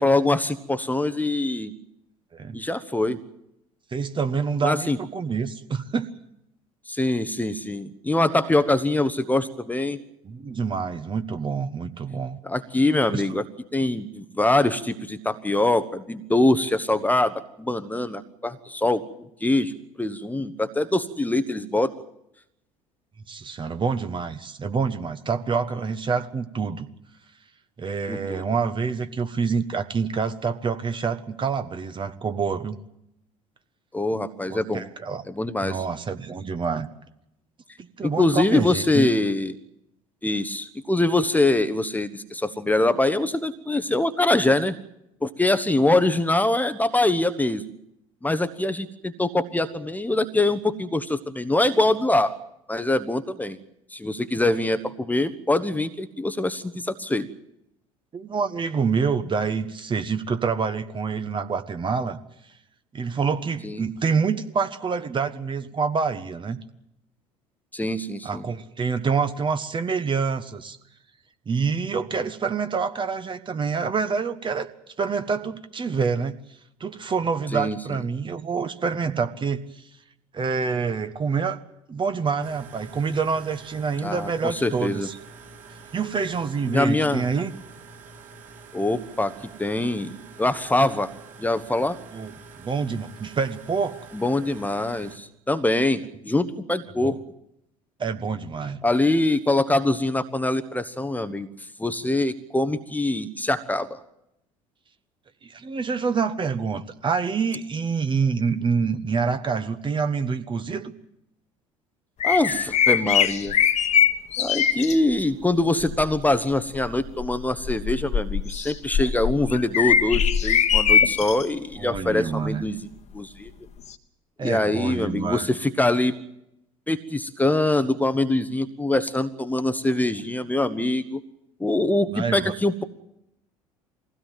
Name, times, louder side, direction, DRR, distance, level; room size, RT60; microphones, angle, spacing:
voice 1, 0.0-1.7 2.5-3.2 4.6-5.0 6.9-10.0 12.4-13.5 13.7-19.0 19.4-19.7 20.0-21.9 28.1-28.4 33.9-34.9 35.2-35.8 38.0-39.5 40.2-44.7 45.2-47.6 48.2-52.3 52.7-53.6 53.9-57.3 63.6-63.9 67.7-68.4 77.5-78.0 84.0-85.1 86.7-87.3 88.7-90.1 90.4-91.1 91.4-92.0 94.1-97.2 98.8-101.5 101.8-104.0 112.2-113.5 114.4-122.8 123.1-123.5 124.4-126.1 126.9-131.2 131.6-132.8, left 2 dB, 10° left, 11 dB, 1.1 m, -24 dB
voice 2, 3.9-6.1 10.2-12.4 13.1-13.2 23.3-26.9 27.8-32.8 34.5-35.2 35.6-36.9 37.8-39.1 58.1-62.2 62.9-66.6 68.2-70.8 71.5-74.7 75.0-76.3 76.8-79.8 80.3-81.6 81.9-85.2 85.9-87.5 92.1-92.3 92.6-94.0 97.0-97.1 98.0-98.8 105.4-110.9 121.8-122.6 124.4-125.5 132.1-132.5, right 5 dB, 25° right, 9 dB, 1.3 m, -27 dB
sound 1, 82.4-95.2, right 4 dB, 45° right, 3.5 m, -46 dB
sound 2, 112.2-115.0 115.8-116.2 116.8-121.4 121.9-122.1 123.9-124.0, left 7 dB, 40° left, 1.5 m, -21 dB
21.5 x 16.5 x 9.2 m, 0.84 s
figure-of-eight pair, 65°, 18 cm